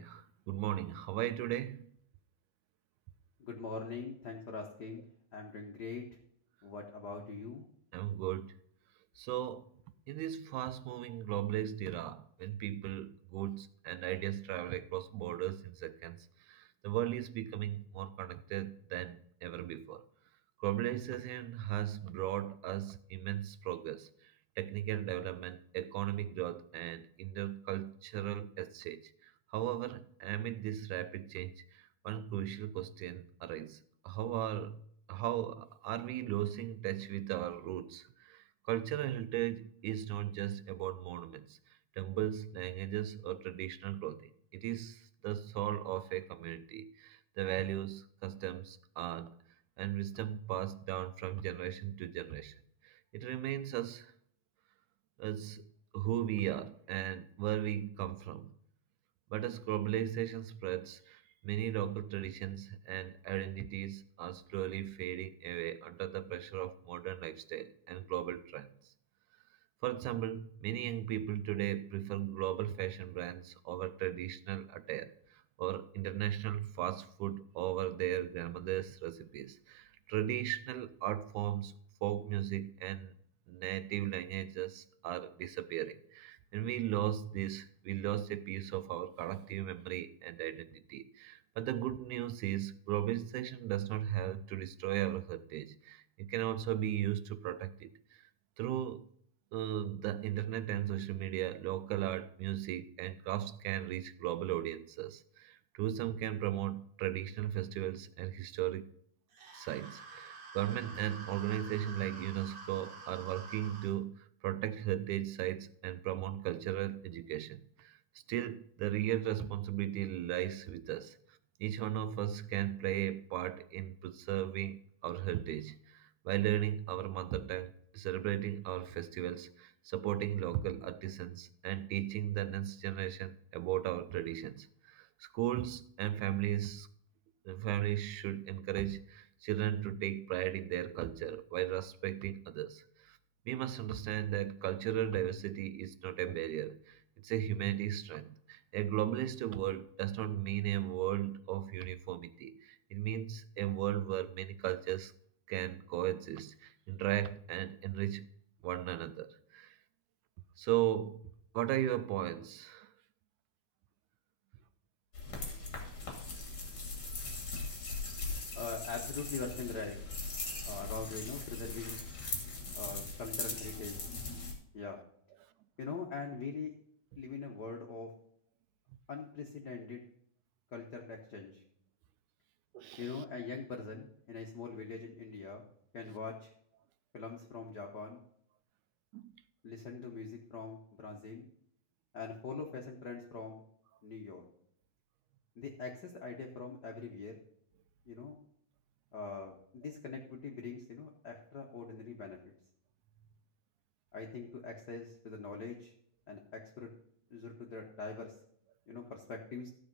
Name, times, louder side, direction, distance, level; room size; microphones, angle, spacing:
voice 1, 0.0-1.9 7.9-8.5 9.2-9.7 10.1-20.0 20.6-24.1 24.6-34.8 35.1-41.6 42.0-49.4 49.8-54.1 55.2-55.7 55.9-58.5 59.3-68.7 69.8-75.1 75.6-81.7 82.0-83.1 83.5-97.9 98.6-99.1 99.5-108.9 109.5-118.0 118.3-121.2 121.6-136.9 137.5-143.2 143.5-155.1 155.5-158.3 158.6-159.8 160.6-161.2 161.5-162.9 182.7-183.2 189.1-189.3, right 13 dB, 85° right, 2.1 m, -37 dB
voice 2, 3.4-5.0 5.3-6.0 6.6-7.6 168.6-170.0 170.6-172.0 172.7-174.0 174.7-175.0 175.8-176.7 177.2-178.1 179.1-180.0 180.7-181.6 183.0-185.7 185.9-186.5 187.1-188.2 189.6-191.5 192.1-193.6 194.0-194.4 195.6-197.4 198.1-198.3 199.1-202.4 204.1-205.9 206.3-206.9 207.3-208.4 208.9-209.7, left 4 dB, 70° left, 0.9 m, -43 dB
sound 1, 109.3-113.9, right 4 dB, 50° right, 2.2 m, -49 dB
sound 2, 165.1-174.5, left 3 dB, 35° left, 2.9 m, -40 dB
14.5 x 5.0 x 5.3 m
omnidirectional pair, 3.5 m